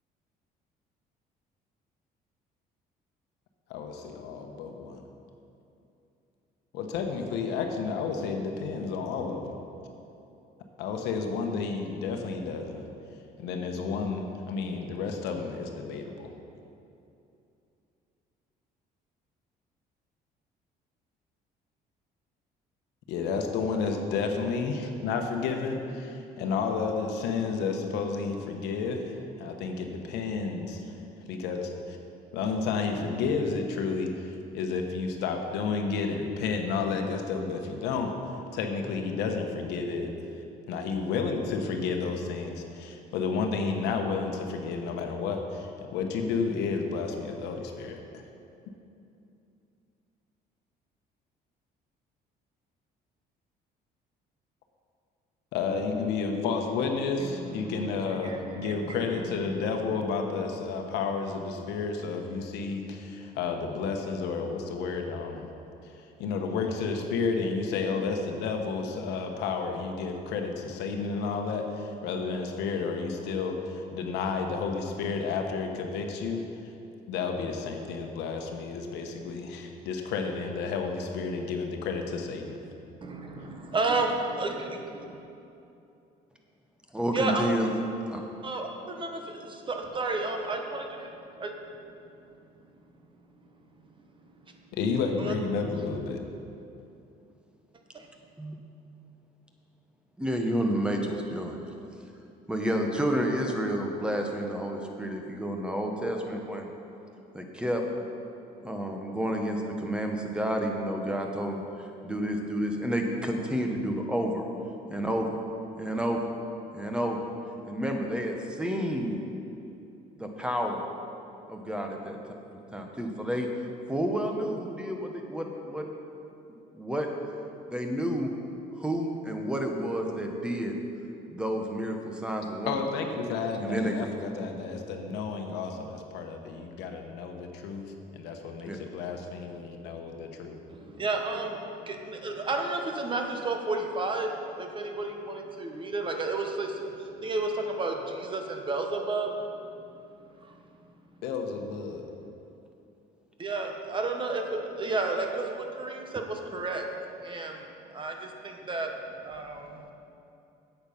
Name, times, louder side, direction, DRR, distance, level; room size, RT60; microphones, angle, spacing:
voice 1, 3.7-5.0 6.8-9.6 10.8-12.9 13.4-16.3 23.1-30.9 31.3-32.0 32.3-38.1 38.5-40.1 40.7-48.2 55.5-65.5 66.2-76.4 77.1-82.6 94.7-96.2 132.6-137.9 138.1-140.6 151.2-152.1, left 5 dB, 90° left, 4 dB, 1.0 m, -31 dB
voice 2, 57.2-59.7 83.0-84.7 87.1-87.5 88.4-91.1 91.4-91.5 95.2-95.3 97.9-98.1 140.7-144.3 144.6-149.4 150.4-150.6 153.4-156.9 157.2-158.9 159.2-159.9, right 3 dB, 30° right, 3 dB, 1.1 m, -32 dB
voice 3, 86.9-87.7 88.1-88.2 98.4-98.6 100.2-101.6 102.5-106.7 107.3-107.8 108.6-114.4 114.9-115.4 115.8-116.2 116.7-117.2 117.7-119.2 120.2-120.8 121.5-122.2 122.7-123.5 123.9-125.9 126.7-127.1 127.7-128.3 128.8-130.8 131.3-132.8 133.6-133.9 138.6-138.8, equal, 5° right, 2 dB, 1.1 m, -30 dB
8.4 x 8.1 x 5.6 m, 2.7 s
cardioid pair, 110°, 17 cm